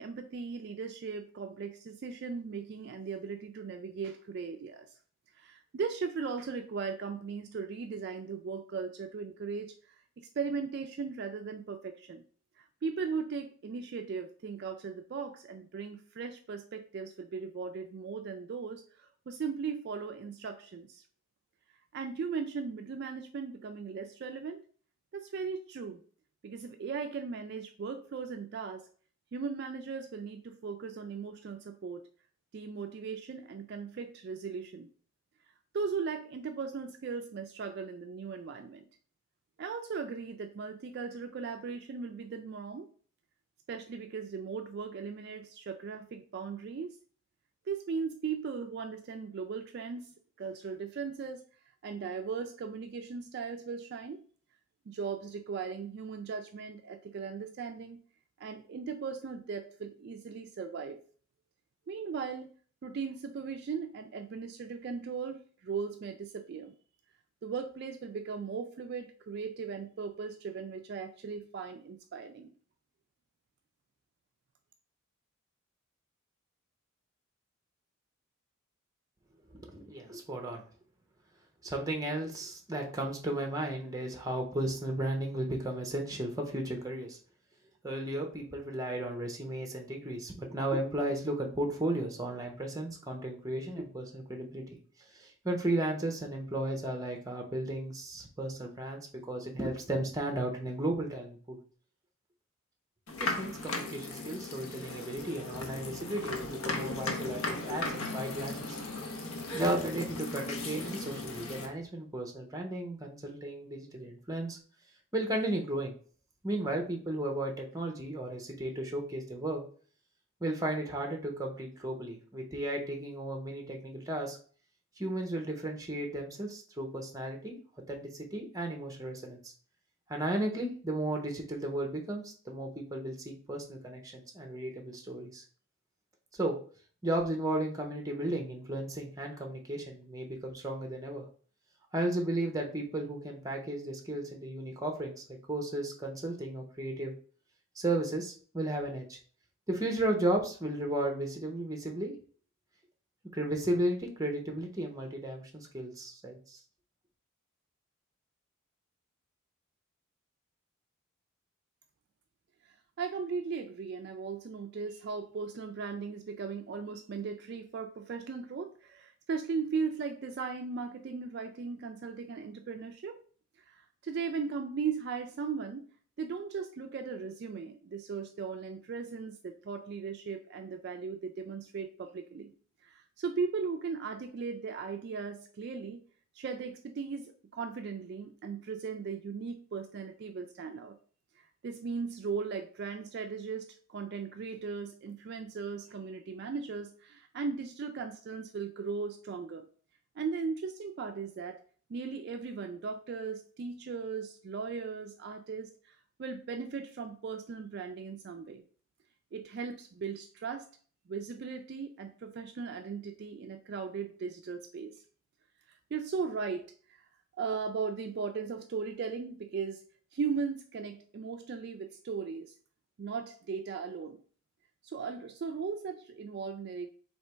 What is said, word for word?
empathy, leadership, complex decision making, and the ability to navigate gray areas. This shift will also require companies to redesign the work culture to encourage experimentation rather than perfection. People who take initiative, think outside the box, and bring fresh perspectives will be rewarded more than those who simply follow instructions. And you mentioned middle management becoming less relevant. That's very true. Because if A I can manage workflows and tasks, human managers will need to focus on emotional support, team motivation, and conflict resolution. Those who lack interpersonal skills may struggle in the new environment. I also agree that multicultural collaboration will be the norm, especially because remote work eliminates geographic boundaries. This means people who understand global trends, cultural differences, and diverse communication styles will shine. Jobs requiring human judgment, ethical understanding, and interpersonal depth will easily survive. Meanwhile, routine supervision and administrative control roles may disappear. The workplace will become more fluid, creative, and purpose driven, which I actually find inspiring. Yeah, spot on. Something else that comes to my mind is how personal branding will become essential for future careers. Earlier, people relied on resumes and degrees, but now employees look at portfolios, online presence, content creation, and personal credibility. Even freelancers and employees are like are building personal brands because it helps them stand out in a global talent pool. This means communication skills, storytelling ability, and online visibility will become more vital assets by clients. Jobs related to content creation, social media management, personal branding, consulting, digital influence will continue growing. Meanwhile, people who avoid technology or hesitate to showcase their work will find it harder to compete globally. With A I taking over many technical tasks, humans will differentiate themselves through personality, authenticity, and emotional resonance. And ironically, the more digital the world becomes, the more people will seek personal connections and relatable stories. So, jobs involving community building, influencing, and communication may become stronger than ever. I also believe that people who can package their skills into unique offerings like courses, consulting, or creative services will have an edge. The future of jobs will reward visibility, visibly, visibility, credibility, and multidimensional skills sets. I completely agree, and I've also noticed how personal branding is becoming almost mandatory for professional growth, especially in fields like design, marketing, writing, consulting, and entrepreneurship. Today, when companies hire someone, they don't just look at a resume, they search their online presence, their thought leadership, and the value they demonstrate publicly. So, people who can articulate their ideas clearly, share their expertise confidently, and present their unique personality will stand out. This means role like brand strategists, content creators, influencers, community managers, and digital consultants will grow stronger. And the interesting part is that nearly everyone, doctors, teachers, lawyers, artists, will benefit from personal branding in some way. It helps build trust, visibility, and professional identity in a crowded digital space. You're so right uh, about the importance of storytelling because humans connect emotionally with stories, not data alone. So, uh, so roles that involve narrative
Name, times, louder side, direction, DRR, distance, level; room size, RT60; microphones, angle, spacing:
voice 1, 0.0-4.9 5.3-12.2 12.6-21.0 21.9-24.6 25.1-26.0 26.4-28.9 29.3-32.1 32.5-34.9 35.7-38.8 39.6-42.9 43.7-47.0 47.7-51.4 51.8-54.2 54.9-58.0 58.4-61.0 61.9-62.5 62.8-66.7 67.4-72.5 162.6-173.2 173.6-175.9 176.2-182.5 182.8-186.0 186.3-191.0 191.4-199.7 200.2-201.6 201.9-208.6 209.3-210.7 211.1-215.0 215.7-217.1 217.4-219.8 220.1-222.5 223.0-224.2 224.8-226.9, right 5 dB, 50° right, 6 dB, 0.3 m, -38 dB
voice 2, 79.5-80.6 81.6-87.2 87.8-94.8 95.1-101.6 103.2-108.6 109.5-114.6 115.1-115.9 116.4-119.6 120.4-124.4 125.0-127.6 127.9-129.5 130.1-135.4 136.3-136.6 137.0-141.2 141.9-147.1 147.8-149.2 149.7-152.1 153.3-156.6, right 1 dB, 15° right, 2 dB, 0.7 m, -34 dB
sound 1, 103.1-111.7, left 2 dB, 75° left, 0.8 m, -37 dB
3.3 x 2.9 x 4.3 m, 0.43 s
head